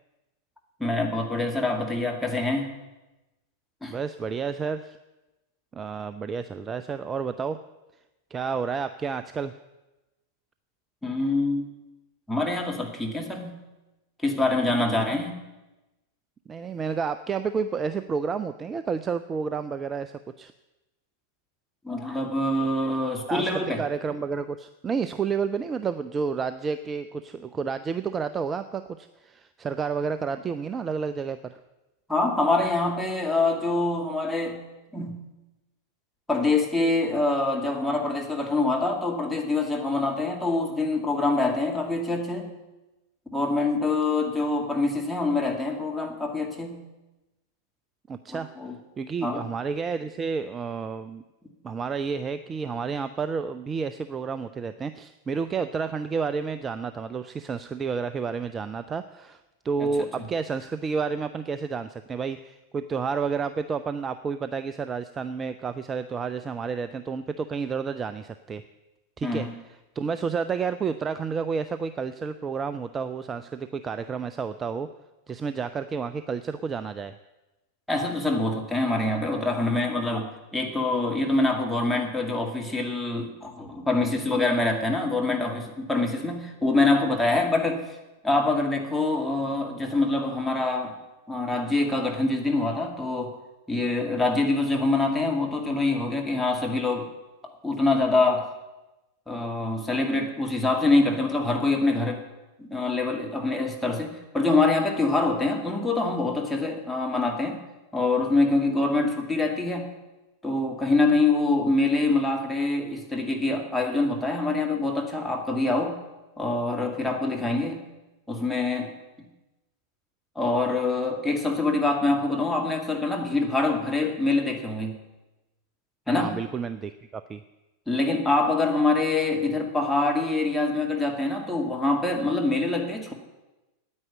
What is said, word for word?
मैं बहुत बढ़िया सर। आप बताइए, आप कैसे हैं? बस बढ़िया सर। आ, बढ़िया चल रहा है सर। और बताओ, क्या हो रहा है आपके यहाँ आजकल? हम्म, हमारे यहाँ तो सब ठीक है सर। किस बारे में जानना चाह रहे हैं? नहीं नहीं, मैंने कहा आपके यहाँ पे कोई ऐसे प्रोग्राम होते हैं क्या, कल्चरल प्रोग्राम वगैरह ऐसा कुछ? मतलब स्कूल लेवल सांस्कृतिक पे? कार्यक्रम वगैरह कुछ नहीं, स्कूल लेवल पे नहीं, मतलब जो राज्य के कुछ को राज्य भी तो कराता होगा आपका कुछ, सरकार वगैरह कराती होंगी ना अलग अलग जगह पर। हाँ, हमारे यहाँ पे अ, जो हमारे प्रदेश के अ, जब हमारा प्रदेश का गठन हुआ था तो प्रदेश दिवस जब हम मनाते हैं तो उस दिन प्रोग्राम रहते हैं काफ़ी अच्छे अच्छे। गवर्नमेंट जो परमिसेस हैं उनमें रहते हैं प्रोग्राम काफ़ी अच्छे। अच्छा। तो क्योंकि हाँ। हमारे क्या है, जैसे अ, हमारा ये है कि हमारे यहाँ पर भी ऐसे प्रोग्राम होते रहते हैं। मेरे को क्या है, उत्तराखंड के बारे में जानना था, मतलब उसकी संस्कृति वगैरह के बारे में जानना था। तो अच्छा अच्छा। अब क्या है, संस्कृति के बारे में अपन कैसे जान सकते हैं भाई? कोई त्योहार वगैरह पे तो अपन, आपको भी पता है कि सर राजस्थान में काफ़ी सारे त्योहार जैसे हमारे रहते हैं, तो उन पे तो कहीं इधर उधर जा नहीं सकते। ठीक है। हम्म। तो मैं सोच रहा था कि यार कोई उत्तराखंड का कोई ऐसा कोई कल्चरल प्रोग्राम होता हो, सांस्कृतिक कोई कार्यक्रम ऐसा होता हो जिसमें जा कर के वहाँ के कल्चर को जाना जाए। ऐसे तो सर बहुत होते हैं हमारे यहाँ पे उत्तराखंड में। मतलब एक तो ये तो मैंने आपको गवर्नमेंट जो ऑफिशियल परमिसेस वगैरह में रहता है ना, गवर्नमेंट ऑफिस परमिसेस में, वो मैंने आपको बताया है। बट आप अगर देखो, अ, जैसे मतलब हमारा अ, राज्य का गठन जिस दिन हुआ था, तो ये राज्य दिवस जब हम मनाते हैं वो तो चलो ये हो गया कि हाँ सभी लोग उतना ज़्यादा सेलिब्रेट उस हिसाब से नहीं करते। मतलब हर कोई अपने घर लेवल अपने स्तर से। पर जो हमारे यहाँ पे त्योहार होते हैं उनको तो हम बहुत अच्छे से अ, मनाते हैं। और उसमें क्योंकि गवर्नमेंट छुट्टी रहती है तो कहीं ना कहीं वो मेले मलाखड़े इस तरीके की आयोजन होता है हमारे यहाँ पे बहुत अच्छा। आप कभी आओ और फिर आपको दिखाएंगे उसमें। और एक सबसे बड़ी बात मैं आपको बताऊं, आपने अक्सर करना भीड़ भाड़ भरे मेले देखे होंगे, है ना? हाँ बिल्कुल, मैंने देखे काफ़ी। लेकिन आप अगर हमारे इधर पहाड़ी एरियाज में अगर जाते हैं ना तो वहां पे मतलब मेले लगते हैं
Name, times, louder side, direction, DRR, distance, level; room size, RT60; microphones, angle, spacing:
voice 1, 0.8-2.7 3.8-4.0 11.0-11.6 12.3-13.6 14.2-15.4 21.8-23.8 32.1-34.6 34.9-35.2 36.3-42.5 43.3-46.8 48.3-48.8 49.2-49.4 59.8-59.9 69.2-69.5 77.9-87.8 88.2-91.0 91.3-93.3 93.7-97.1 97.6-98.5 99.3-102.2 102.6-107.6 107.9-109.9 110.4-116.0 116.4-117.9 118.3-118.9 120.4-125.0 126.1-126.3 127.9-133.1, left 2 dB, 5° left, 0 dB, 2.4 m, -25 dB
voice 2, 3.9-5.0 5.7-7.6 8.3-9.5 14.8-15.2 16.5-20.5 23.3-31.6 48.1-48.5 49.0-51.2 51.6-59.4 59.6-68.6 69.2-69.5 70.0-74.9 75.3-77.1 126.1-127.4, right 5 dB, 20° right, 12 dB, 0.5 m, -30 dB
9.7 x 9.2 x 9.6 m, 1.0 s
figure-of-eight pair, 90°, 0 cm